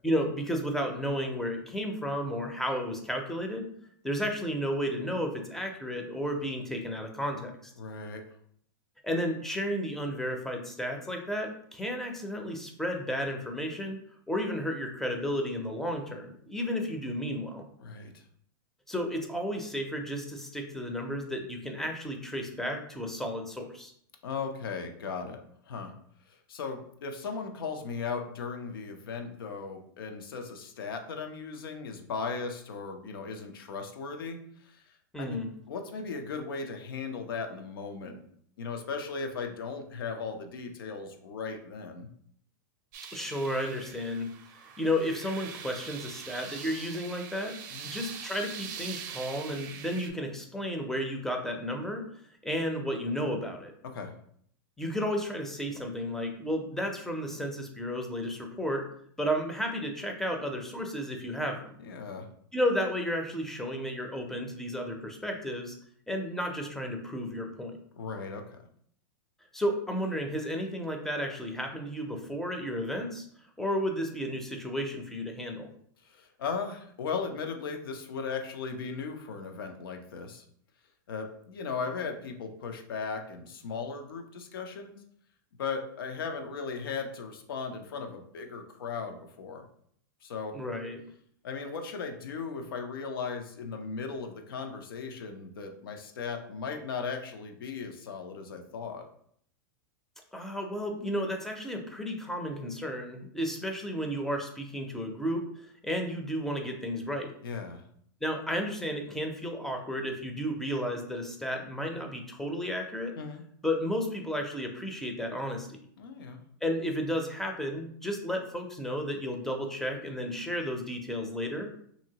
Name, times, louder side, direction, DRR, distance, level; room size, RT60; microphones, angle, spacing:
voice 1, 0.0-3.7 4.0-7.7 9.0-14.0 14.3-17.6 18.9-23.9 35.1-35.5 43.1-44.3 44.5-47.6 47.8-53.7 54.8-58.8 59.2-61.7 62.5-65.8 66.1-67.7 69.5-73.3 73.6-75.7 90.5-91.0 100.3-107.3 108.2-113.1 113.6-115.7 116.6-121.7, equal, 5° left, 3 dB, 0.4 m, -33 dB
voice 2, 7.8-8.2 17.8-18.2 24.2-25.4 25.7-25.9 26.5-34.8 35.2-35.4 35.7-38.2 38.6-42.1 47.7-47.9 53.8-54.1 61.8-62.3 67.9-68.6 76.0-80.4 81.1-85.0 85.6-89.6 90.2-90.6 91.4-99.1 107.4-107.8 113.2-113.4 116.0-116.4, left 5 dB, 90° left, 5 dB, 0.6 m, -37 dB
sound 1, 42.9-50.1, right 7 dB, 60° right, 0.5 m, -43 dB
2.9 x 2.8 x 2.8 m, 0.64 s
supercardioid pair, 135°, 12 cm